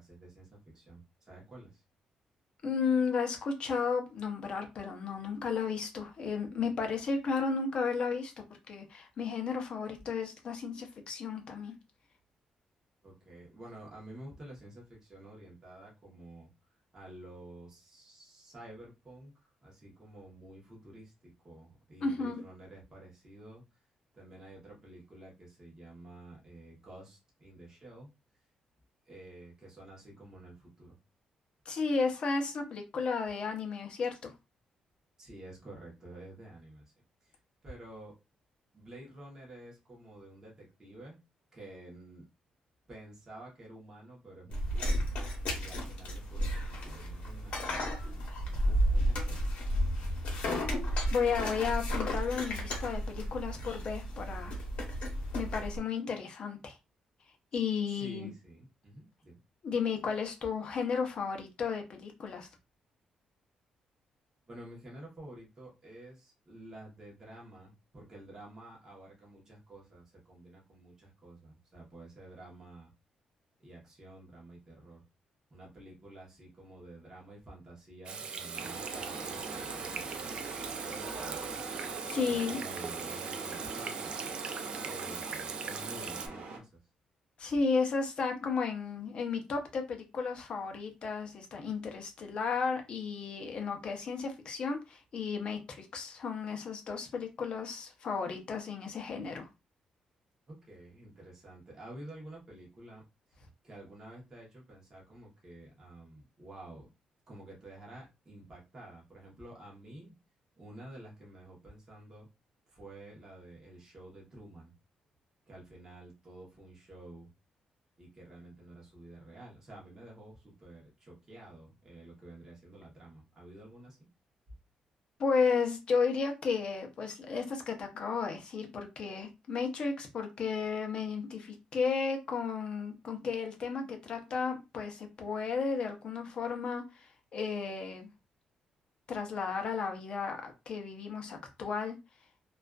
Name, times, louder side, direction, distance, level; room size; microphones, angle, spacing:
voice 1, 0.0-1.8 13.0-16.5 16.9-23.6 24.1-28.1 29.1-31.0 35.2-36.8 37.2-38.1 38.7-41.2 41.5-42.3 42.9-45.1 45.5-48.0 48.3-49.5 57.9-59.4 64.5-72.9 73.6-75.0 75.5-81.4 82.3-84.2 84.8-86.8 100.5-103.0 103.6-106.9 107.3-110.1 110.6-112.3 112.7-114.7 115.5-117.3 118.0-124.0, right 1 dB, 20° right, 0.8 m, -50 dB
voice 2, 2.6-8.3 8.7-11.7 22.0-22.4 31.7-34.3 51.1-54.5 55.3-56.8 57.5-58.3 59.6-62.5 82.0-82.6 87.4-99.5 125.2-138.1 139.1-142.0, left 5 dB, 45° left, 0.6 m, -33 dB
sound 1, 44.5-55.8, equal, 65° left, 0.9 m, -33 dB
Water tap faucet / Sink (filling or washing), 78.1-86.3, right 5 dB, 40° right, 0.3 m, -40 dB
sound 2, 78.5-86.6, right 4 dB, 75° right, 0.8 m, -42 dB
2.4 x 2.4 x 2.2 m
cardioid pair, 170°, 2 cm